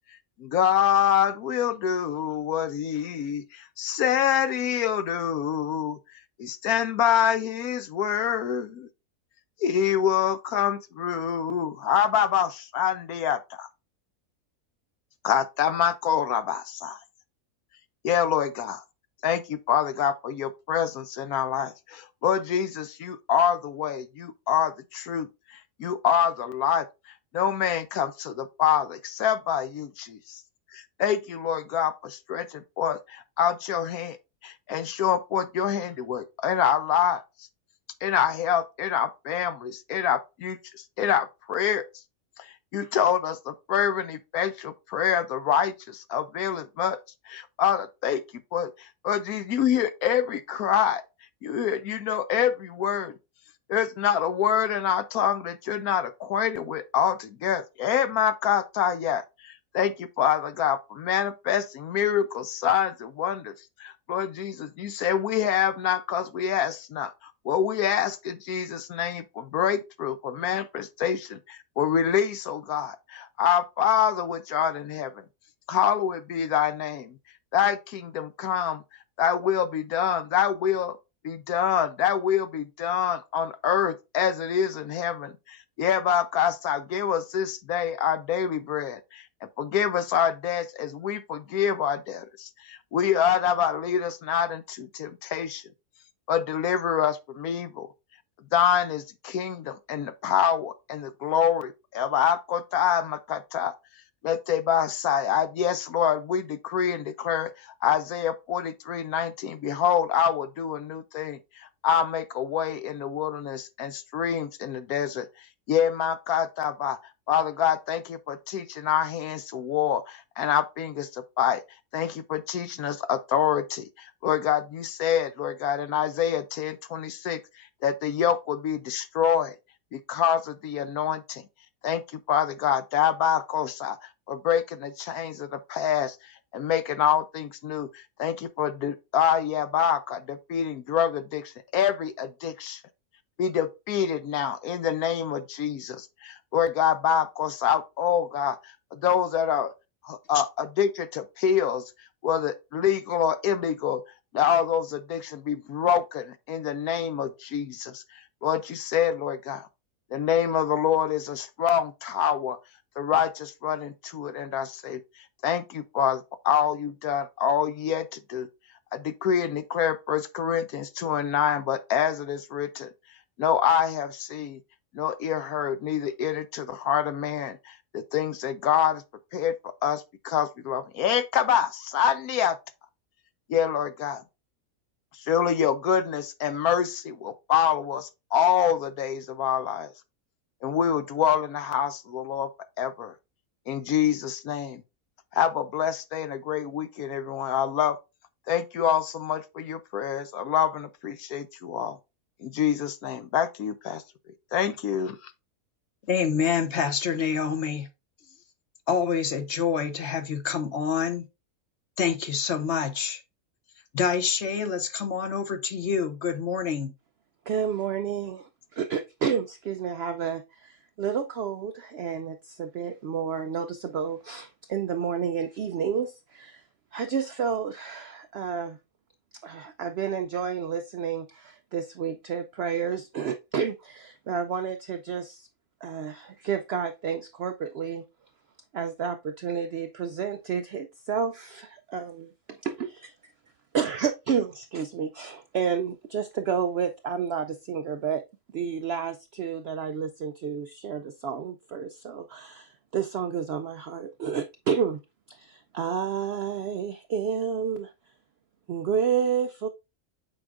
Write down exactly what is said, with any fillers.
God will do what he said he'll do. He stand by his word. He will come through. Hababa Shandiata. Katamako Rabasai. Yeah, Lord God. Thank you, Father God, for your presence in our lives. Lord Jesus, you are the way. You are the truth. You are the life. No man comes to the Father except by you, Jesus. Thank you, Lord God, for stretching forth out your hand and showing forth your handiwork in our lives, in our health, in our families, in our futures, in our prayers. You told us the fervent, effectual prayer of the righteous availeth much. Father, thank you for it. Lord Jesus, you hear every cry. You hear, you know every word. There's not a word in our tongue that you're not acquainted with altogether. Thank you, Father God, for manifesting miracles, signs, and wonders. Lord Jesus, you said we have not because we ask not. Well, we ask in Jesus' name for breakthrough, for manifestation, for release, oh God. Our Father which art in heaven, hallowed be thy name. Thy kingdom come, thy will be done, thy will be done, thy will be done on earth as it is in heaven. Yabakasa, give us this day our daily bread, and forgive us our debts as we forgive our debtors. We are about lead us not into temptation, but deliver us from evil. Thine is the kingdom and the power and the glory. Yes, Lord, we decree and declare Isaiah forty-three nineteen. Behold, I will do a new thing. I'll make a way in the wilderness and streams in the desert. Father God, thank you for teaching our hands to war and our fingers to fight. Thank you for teaching us authority. Lord God, you said, Lord God, in Isaiah ten twenty-six, that the yoke will be destroyed because of the anointing. Thank you, Father God, for breaking the chains of the past and making all things new. Thank you for de- uh, defeating drug addiction. Every addiction be defeated now in the name of Jesus. Lord God, oh God, for those that are uh, addicted to pills, whether legal or illegal, all those addictions be broken in the name of Jesus. Lord, you said, Lord God, the name of the Lord is a strong tower. The righteous run into it and are safe. Thank you, Father, for all you've done, all yet to do. I decree and declare First Corinthians two and nine, but as it is written, no eye have seen, no ear heard, neither entered to the heart of man the things that God has prepared for us because we love him. Yeah, Lord God. Surely your goodness and mercy will follow us all the days of our lives, and we will dwell in the house of the Lord forever. In Jesus' name. Have a blessed day and a great weekend, everyone. I love, thank you all so much for your prayers. I love and appreciate you all. In Jesus' name. Back to you, Pastor B. Thank you. Amen, Pastor Naomi. Always a joy to have you come on. Thank you so much. Daisha, let's come on over to you. Good morning. Good morning. Excuse me, I have a little cold and it's a bit more noticeable in the morning and evenings. I just felt uh, I've been enjoying listening this week to prayers. I wanted to just uh, give God thanks corporately as the opportunity presented itself. Um, excuse me. And just to go with, I'm not a singer, but the last two that I listened to shared the song first. So this song is on my heart. I am grateful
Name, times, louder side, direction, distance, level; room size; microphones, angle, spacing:
voice 1, 0.4-6.0 6.4-8.9 9.6-13.7 15.2-17.0 18.0-18.8 19.2-26.9 27.3-30.4 30.7-34.2 34.4-37.2 38.0-41.8 42.4-47.0 47.3-48.2 48.5-51.0 51.4-53.1 53.7-63.5 63.8-67.1 67.4-75.2 75.7-77.1 77.5-78.8 79.2-81.0 81.2-95.6 96.3-97.9 98.5-103.7 104.2-107.5 107.8-115.3 115.7-117.0 117.3-121.6 121.9-127.4 127.8-129.5 129.9-131.4 131.8-134.0 134.3-136.2 136.5-142.8 143.4-149.7 150.0-151.8 152.2-154.0 154.3-158.0 158.4-159.7 160.1-162.6 163.0-165.0 165.4-168.5 168.9-172.9 173.4-174.6 174.9-179.0 179.3-182.6 183.5-184.2 185.3-189.9 190.6-192.5 192.8-193.1 193.7-194.8 195.3-198.0 198.5-202.0 202.4-204.0 204.5-205.3, left 9 dB, 75° left, 1.1 m, -26 dB
voice 2, 206.1-207.9 208.9-211.2 212.0-213.2 213.9-216.9, left 7 dB, 55° left, 0.9 m, -27 dB
voice 3, 217.5-226.6 226.9-228.8 229.4-235.5 235.8-238.0 238.7-243.1 243.7-248.2 248.5-255.0 255.3-257.9 258.7-259.7, right 7 dB, 75° right, 0.5 m, -30 dB
7.9 x 4.8 x 2.4 m
omnidirectional pair, 1.6 m